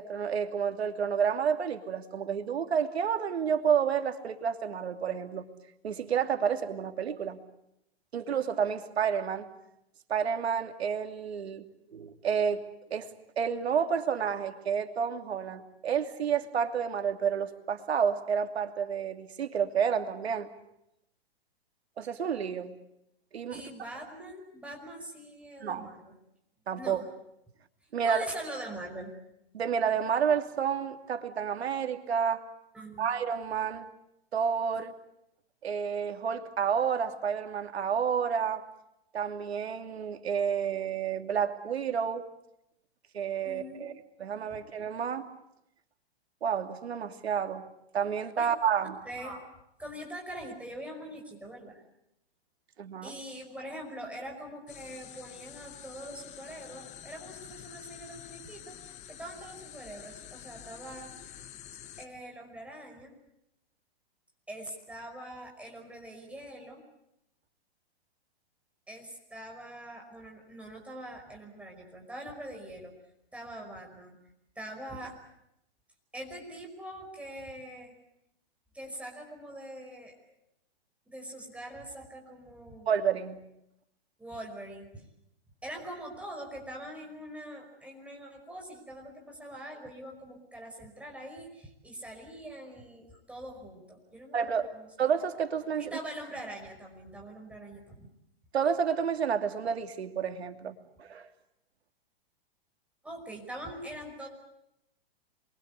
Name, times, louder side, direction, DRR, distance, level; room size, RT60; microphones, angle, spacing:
voice 1, 0.0-5.5 5.8-7.4 8.1-9.5 10.1-11.6 11.9-12.6 12.9-13.1 13.4-20.5 22.0-22.7 23.3-23.6 25.6-25.9 26.7-27.0 27.9-28.2 29.5-32.4 33.0-33.8 34.3-34.9 35.6-38.6 39.1-42.2 43.1-43.9 44.2-45.3 46.4-47.6 47.9-49.0 52.8-53.1 82.9-83.4 94.3-94.7 95.0-95.9 98.5-101.3, right 7 dB, 90° right, 7 dB, 2.9 m, -30 dB
voice 2, 23.5-26.1 26.7-27.1 28.0-29.1 32.7-33.1 43.4-43.9 44.5-44.6 48.4-48.5 49.0-49.5 49.8-51.8 53.0-61.4 62.0-63.1 64.5-66.8 68.9-72.9 73.3-74.2 74.6-75.2 76.1-77.9 78.7-80.1 81.1-82.9 84.2-85.1 85.6-94.9 95.8-98.1 103.0-104.3, right 1 dB, 5° right, 1 dB, 5.4 m, -43 dB
sound 1, 54.7-62.1, left 10 dB, 20° left, 1.3 m, -48 dB
27.5 x 23.5 x 8.3 m, 0.81 s
hypercardioid pair, 150°, 31 cm